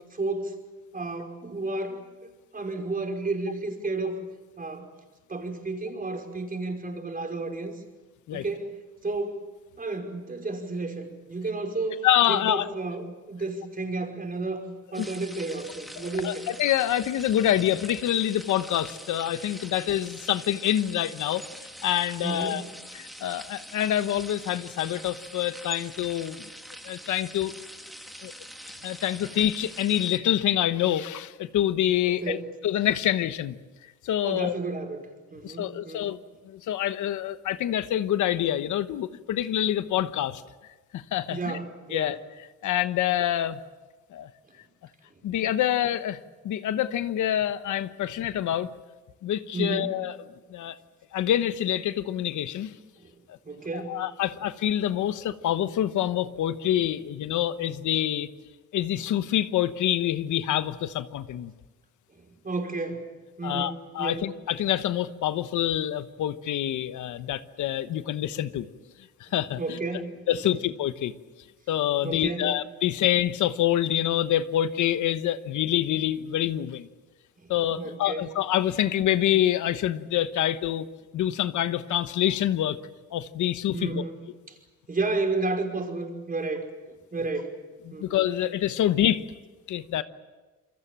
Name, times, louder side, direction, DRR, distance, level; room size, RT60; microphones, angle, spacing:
voice 1, 0.1-0.6 0.9-4.2 4.6-4.9 5.3-7.8 8.3-8.7 9.0-9.4 9.8-14.7 14.9-16.4 22.2-22.6 32.1-32.4 34.2-36.1 41.3-42.1 49.5-49.9 53.0-53.1 53.5-54.0 62.2-63.1 63.4-64.2 69.3-70.1 70.5-70.6 72.0-72.5 77.4-77.5 77.8-78.3 83.7-84.2 84.5-84.6 84.9-86.7 87.1-87.5 87.9-88.1, right 3 dB, 30° right, 3 dB, 5.6 m, -32 dB
voice 2, 12.0-12.7 14.9-15.1 16.0-21.4 21.8-22.6 22.9-26.4 26.8-27.5 28.2-28.3 28.8-33.6 34.0-34.6 35.4-36.2 36.5-40.4 40.9-41.6 41.9-42.2 42.6-43.6 44.1-44.3 45.2-46.2 46.4-48.7 49.2-50.1 50.5-50.8 51.1-52.7 53.3-53.4 53.7-58.3 58.7-61.5 63.4-68.7 69.2-69.8 70.3-71.1 71.7-76.9 77.5-80.9 81.1-82.8 83.1-84.0 88.0-89.3 89.7-90.0, left 11 dB, 80° left, 12 dB, 1.2 m, -26 dB
sound 1, 14.9-30.2, equal, ahead, 2.9 m, -44 dB
28.0 x 23.0 x 7.5 m, 1.2 s
cardioid pair, 90°, 30 cm